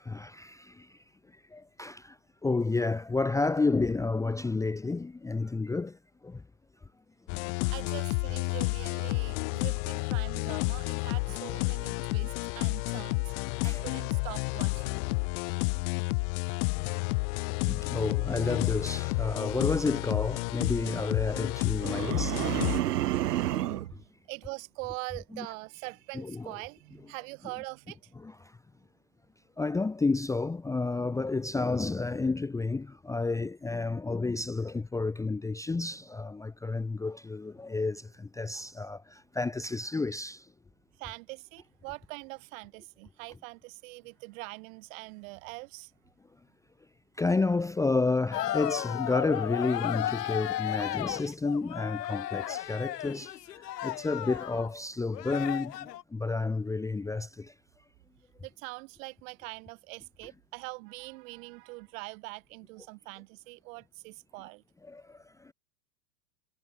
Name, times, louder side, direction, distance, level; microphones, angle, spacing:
voice 1, 0.0-1.0 1.5-2.2 2.4-6.4 13.6-13.8 17.6-22.6 23.1-24.0 25.3-25.5 26.1-26.5 28.2-28.5 29.6-40.5 47.2-57.5 64.9-65.5, left 3 dB, 5° left, 0.8 m, -31 dB
sound 1, 7.3-22.8, left 31 dB, 50° left, 1.0 m, -31 dB
voice 2, 7.7-13.3 13.6-15.0 23.6-23.7 24.0-28.1 41.0-45.9 58.4-64.6, right 27 dB, 55° right, 3.4 m, -43 dB
sound 2, 21.8-23.9, right 14 dB, 80° right, 1.5 m, -29 dB
sound 3, 48.3-54.7 55.1-56.0, left 13 dB, 80° left, 1.2 m, -34 dB
hypercardioid pair, 115°, 48 cm